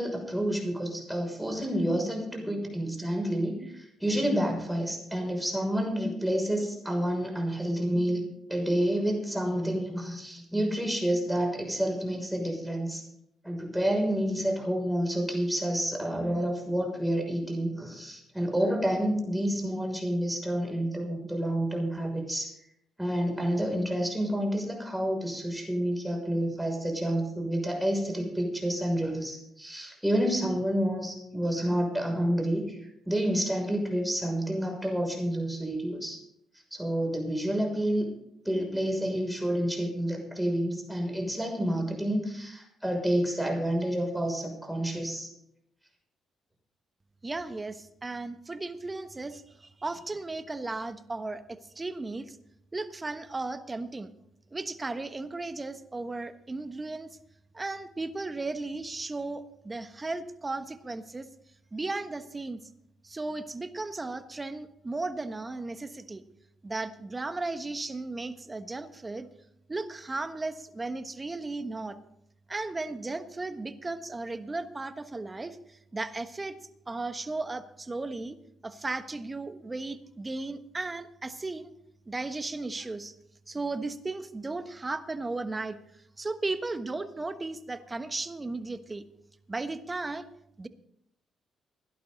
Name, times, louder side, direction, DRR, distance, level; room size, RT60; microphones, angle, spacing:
voice 1, 0.0-8.2 8.5-13.0 13.4-22.5 23.0-32.8 33.1-36.2 36.7-38.1 38.4-45.3, equal, 5° right, 1 dB, 6.3 m, -29 dB
voice 2, 47.2-52.4 52.7-54.1 54.5-57.2 57.5-61.3 61.7-62.6 63.0-66.2 66.6-69.3 69.7-72.0 72.5-76.6 76.9-78.4 78.6-81.7 82.1-83.1 83.5-85.8 86.2-89.0 89.5-90.3 90.6-90.7, right 3 dB, 25° right, 10 dB, 1.3 m, -35 dB
17.0 x 11.0 x 4.0 m, 0.75 s
supercardioid pair, 55°, 0 cm